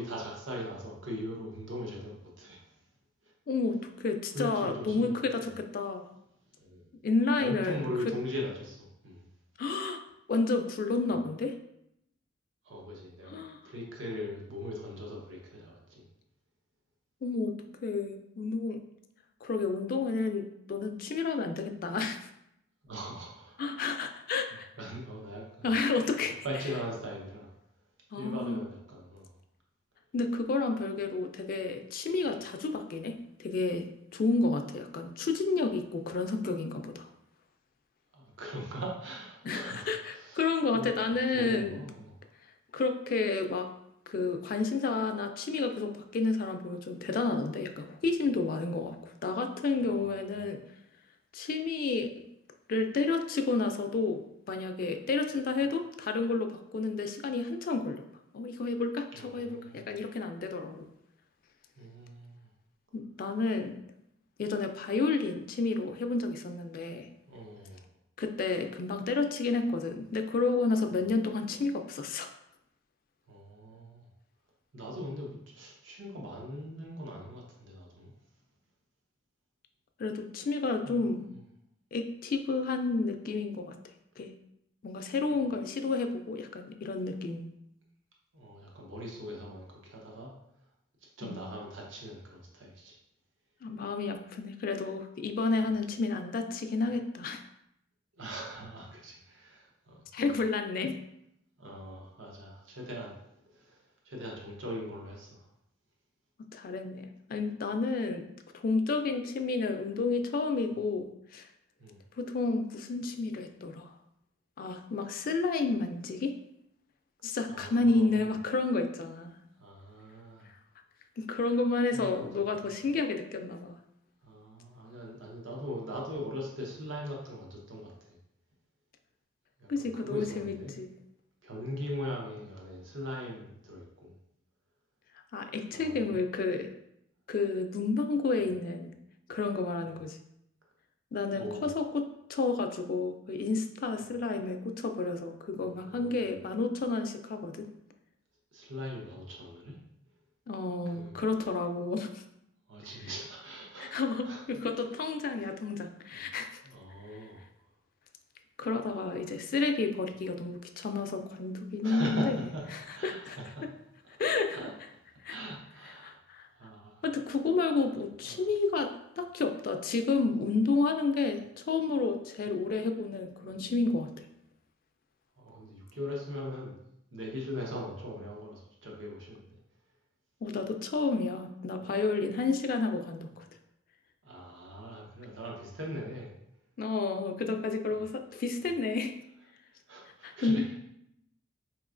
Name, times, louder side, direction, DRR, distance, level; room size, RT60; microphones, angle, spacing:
voice 1, 0.0-2.6 4.3-5.5 6.6-6.9 7.4-9.3 12.6-13.4 13.6-16.0 22.8-23.6 24.8-25.7 26.4-27.5 28.1-29.3 38.1-40.4 40.7-40.9 41.3-42.1 49.9-50.1 59.1-59.8 61.8-62.4 67.3-67.8 73.3-74.0 74.7-75.3 75.5-78.1 80.8-81.0 84.9-85.0 85.3-85.5 88.3-90.3 91.2-92.9 98.2-100.2 101.6-103.1 103.5-105.4 111.8-112.0 117.5-118.3 119.6-120.5 121.9-122.7 124.2-128.2 129.6-130.7 131.4-134.2 135.7-136.2 141.3-141.7 145.6-146.3 148.5-149.8 150.9-151.1 152.7-154.4 155.4-155.5 156.1-156.2 156.6-157.4 161.8-162.6 162.9-163.6 164.5-164.7 165.3-166.2 166.5-167.0 168.2-168.5 175.4-176.8 177.1-179.5 184.2-186.3 187.9-188.1 189.9-190.7, left 1 dB, 80° right, -2 dB, 0.8 m, -40 dB
voice 2, 3.5-6.0 7.0-7.9 9.6-10.0 10.3-11.5 13.2-13.6 17.2-17.5 17.8-18.8 19.4-22.2 23.6-24.7 25.6-26.3 28.1-28.6 30.1-37.1 39.4-41.8 42.7-43.7 44.1-50.6 51.3-52.2 52.7-56.5 56.7-58.0 58.3-60.9 62.9-63.7 64.4-67.1 68.2-72.3 80.0-81.3 81.9-83.7 84.2-84.3 84.8-87.5 91.2-91.4 93.6-97.4 100.1-101.0 106.5-108.3 108.5-111.5 112.2-113.9 114.6-116.3 117.2-119.4 121.2-123.8 129.7-130.9 135.3-136.7 137.3-138.9 139.3-140.2 141.1-142.0 142.3-147.7 150.5-152.2 153.0-153.1 153.8-156.5 158.6-162.4 162.7-163.4 164.2-164.6 165.2-165.4 166.0-166.4 167.0-168.9 169.2-174.1 180.4-183.5 186.8-189.1 190.2-190.7, left 3 dB, 50° left, 6 dB, 0.3 m, -31 dB
4.2 x 3.0 x 2.4 m, 0.77 s
head